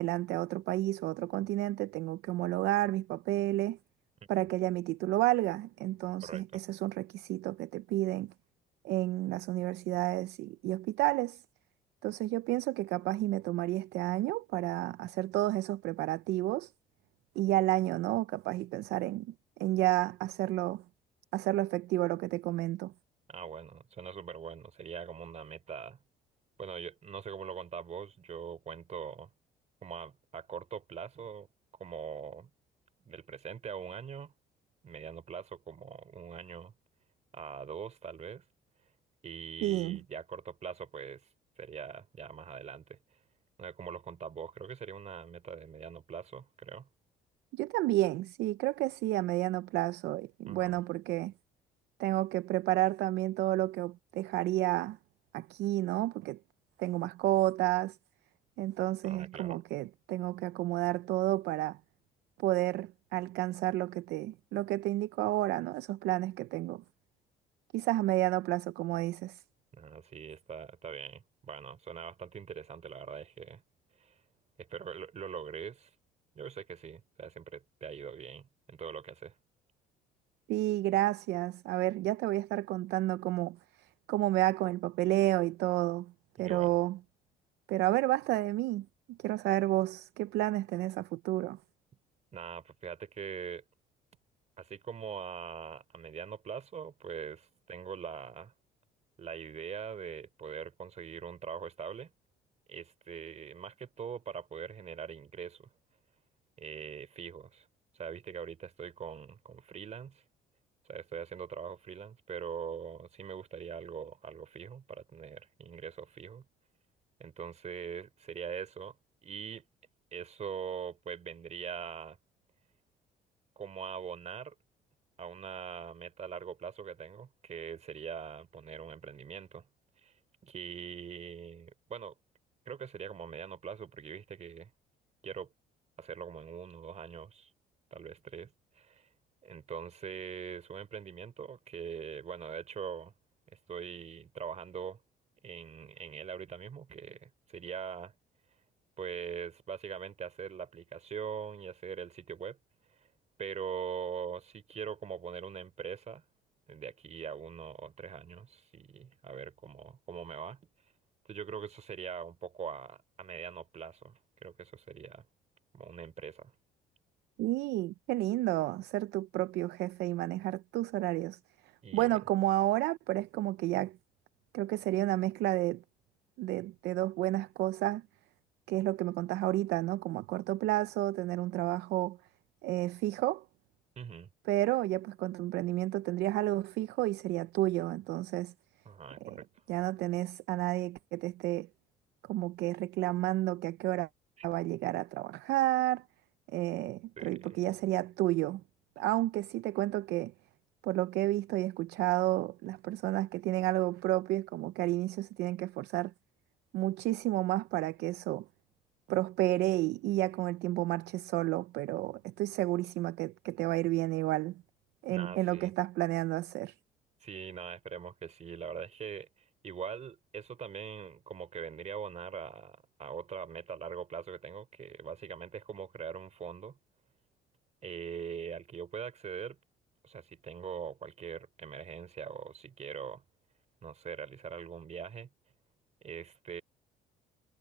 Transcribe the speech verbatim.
adelante a otro país o a otro continente, tengo que homologar mis papeles para que ya mi título valga. Entonces, Correcto. ese es un requisito que te piden en las universidades y, y hospitales. Entonces, yo pienso que capaz y me tomaría este año para hacer todos esos preparativos y ya al año, ¿no? Capaz y pensar en, en ya hacerlo, hacerlo efectivo, lo que te comento. Ah, bueno, suena súper bueno. Sería como una meta. Bueno, yo no sé cómo lo contás vos. Yo cuento como a, a corto plazo, como del presente a un año. Mediano plazo, como un año a dos, tal vez. Y Sí, ya a corto plazo, pues sería ya más adelante. No sé cómo los contás vos. Creo que sería una meta de mediano plazo, creo. yo también, sí, creo que sí, a mediano plazo. Y Ujú. bueno, porque tengo que preparar también todo lo que dejaría aquí, ¿no? Porque tengo mascotas, entonces Ah, es claro. como que tengo que acomodar todo para poder alcanzar lo que te, lo que te indico ahora, ¿no? Esos planes que tengo, quizás a mediano plazo, como dices. Ah, sí, está, está bien. Bueno, suena bastante interesante, la verdad es que espero que lo, lo logres. Yo sé que sí, o sea, siempre te ha ido bien en todo lo que haces. Sí, gracias. A ver, ya te voy a estar contando cómo, cómo me va con el papeleo y todo, Igual. pero, pero a ver, basta de mí. Quiero saber vos, ¿qué planes tenés a futuro? Nada, pues fíjate que así como a, a mediano plazo, pues tengo la, la idea de poder conseguir un trabajo estable. Este, más que todo para poder generar ingresos eh, fijos. O sea, viste que ahorita estoy con, con freelance. O sea, estoy haciendo trabajo freelance, pero sí me gustaría algo, algo fijo para tener ingresos fijos. Entonces sería eso. Y eso pues vendría como a abonar a una meta a largo plazo que tengo, que sería poner un emprendimiento. Y bueno, creo que sería como a mediano plazo, porque viste que quiero hacerlo como en uno, dos años, tal vez tres. Entonces, un emprendimiento que, bueno, de hecho, estoy trabajando en, en él ahorita mismo, que sería, pues, básicamente hacer la aplicación y hacer el sitio web. Pero sí quiero como poner una empresa de aquí a uno o tres años y a ver cómo, cómo me va. Entonces yo creo que eso sería un poco a, a mediano plazo. Creo que eso sería como una empresa. Y qué lindo ser tu propio jefe y manejar tus horarios. Bueno, Igual. como ahora, pero es como que ya creo que sería una mezcla de, de, de dos buenas cosas, que es lo que me contás ahorita, ¿no? Como a corto plazo, tener un trabajo eh, fijo, Ujú. pero ya pues con tu emprendimiento tendrías algo fijo y sería tuyo. Entonces, Ajá, eh, correcto. ya no tenés a nadie que te esté como que reclamando que a qué hora va a llegar a trabajar, eh, pero y Sí. porque ya sería tuyo. Aunque sí te cuento que por lo que he visto y escuchado, las personas que tienen algo propio es como que al inicio se tienen que esforzar muchísimo más para que eso prospere y, y ya con el tiempo marche solo, pero estoy segurísima que, que te va a ir bien igual en, Nada, en lo que sí. estás planeando hacer. Sí, nada, esperemos que sí. La verdad es que igual eso también como que vendría a abonar a, a otra meta a largo plazo que tengo, que básicamente es como crear un fondo eh, al que yo pueda acceder, o sea, si tengo cualquier emergencia o si quiero, no sé, realizar algún viaje, este,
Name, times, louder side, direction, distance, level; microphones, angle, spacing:
voice 1, 0.0-3.8 4.3-8.3 8.8-11.4 12.0-16.7 17.4-19.3 19.6-20.8 21.3-22.9 39.6-40.0 47.5-51.3 52.0-55.0 55.3-56.4 56.8-58.0 58.6-61.8 62.4-66.8 67.7-69.4 80.5-83.6 84.1-86.1 86.4-87.0 87.7-91.6 167.4-171.4 171.9-173.9 174.5-175.8 176.4-178.0 178.7-182.2 182.6-183.4 184.5-188.5 189.2-189.4 189.7-191.7 192.3-194.1 194.4-196.0 196.5-198.6 199.0-200.3 200.8-206.1 206.7-208.4 209.1-214.6 215.0-216.7, right 16 dB, 80° right, 0.7 m, -31 dB
voice 2, 6.2-6.6 23.3-26.0 26.6-29.3 29.8-31.5 31.8-32.5 33.1-34.3 34.8-36.7 37.3-38.4 39.2-41.2 41.6-43.0 43.6-46.9 50.4-50.8 59.0-59.6 69.7-73.6 74.0-74.2 74.6-75.9 76.4-79.3 86.4-86.8 92.3-93.6 94.6-98.5 99.2-102.1 102.7-105.7 106.6-107.7 107.9-110.2 110.9-116.5 117.2-119.0 119.2-119.6 120.1-122.2 123.6-124.5 125.2-129.6 130.0-130.1 130.4-132.1 132.7-134.7 135.2-135.5 136.0-137.5 137.9-139.1 139.4-143.1 143.5-145.0 145.4-148.1 149.0-152.6 153.0-153.1 153.4-156.2 156.7-160.6 161.2-165.2 165.7-166.5 171.8-172.2 184.0-184.3 188.9-189.5 194.4-194.5 197.2-197.6 215.1-215.7 217.2-219.3 219.6-226.8 227.8-229.6 230.0-233.2 233.8-235.3 236.0-236.6, right 7 dB, 40° right, 3.9 m, -42 dB
cardioid pair, 110°, 17 cm